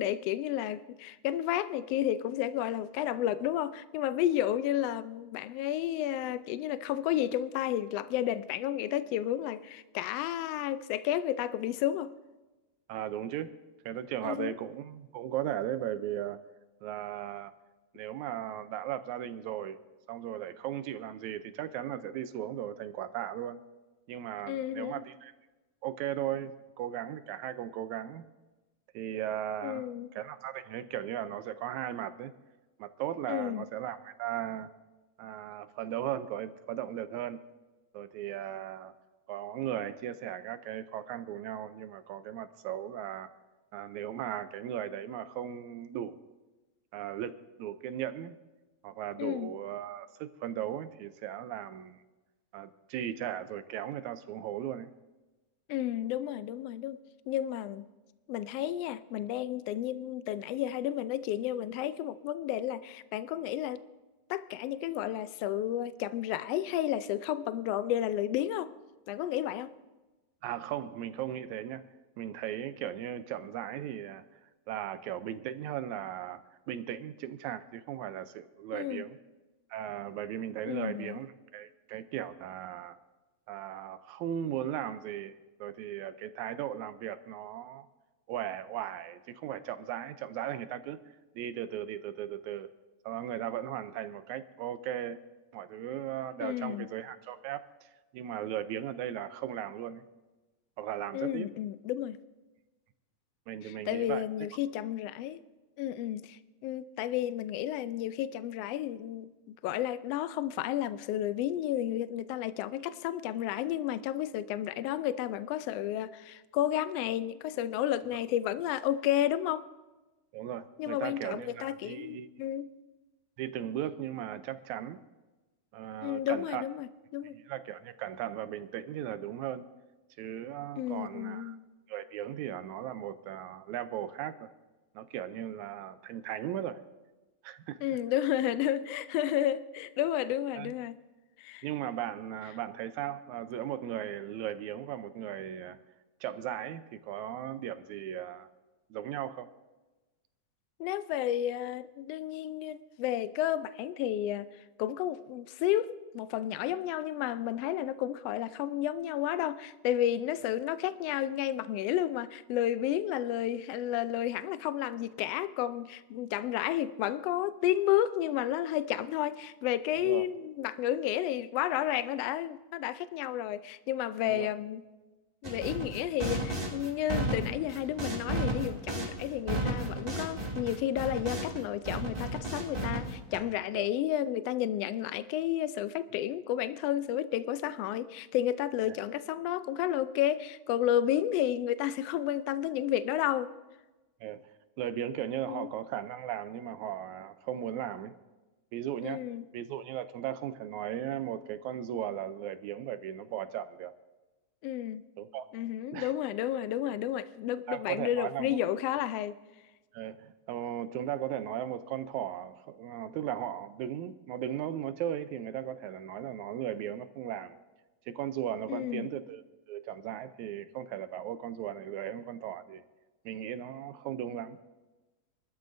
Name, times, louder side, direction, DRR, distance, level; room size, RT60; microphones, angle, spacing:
voice 1, 0.0-12.1 14.2-14.5 24.5-25.0 29.6-30.1 33.3-33.6 49.2-49.5 55.7-57.8 58.3-63.8 64.3-68.7 69.1-69.7 78.7-79.1 80.7-81.2 96.4-96.9 101.1-102.2 103.6-105.4 105.8-119.6 120.8-122.7 126.0-127.4 130.8-131.6 137.8-141.0 141.4-141.6 150.8-154.5 154.8-174.8 175.4-193.5 195.5-195.7 199.0-199.5 204.6-205.0 205.5-209.3 218.7-219.1, left 12 dB, 80° left, 14 dB, 1.4 m, -32 dB
voice 2, 12.9-13.5 13.9-16.4 16.8-17.5 17.9-19.8 20.1-23.6 24.1-25.3 25.8-28.3 28.9-29.9 30.2-32.3 32.8-34.7 35.2-37.4 37.9-38.9 39.3-43.3 43.7-46.2 46.9-48.4 48.8-52.0 52.5-54.9 70.4-71.8 72.2-74.2 74.7-76.4 76.7-79.2 79.7-83.0 83.5-87.9 88.3-91.0 91.4-92.7 93.1-95.2 95.5-97.9 98.1-100.0 100.8-101.5 103.5-104.3 120.3-122.3 123.4-125.0 125.7-126.6 127.3-129.7 130.2-131.6 131.9-134.5 135.0-136.8 137.4-137.8 140.6-140.7 141.6-145.8 146.2-148.5 148.9-149.5 170.0-170.2 174.2-174.5 183.7-183.9 194.2-194.5 194.8-198.1 198.7-199.2 199.5-203.9 205.2-205.5 205.9-206.1 207.7-208.6 209.9-217.6 218.1-219.4 219.7-222.8 223.3-224.6, right 11 dB, 80° right, 12 dB, 2.0 m, -37 dB
sound 1, 175.4-181.6 181.8-183.4, right 1 dB, 15° right, 1.5 m, -34 dB
28.0 x 13.0 x 2.6 m, 1.2 s
omnidirectional pair, 3.4 m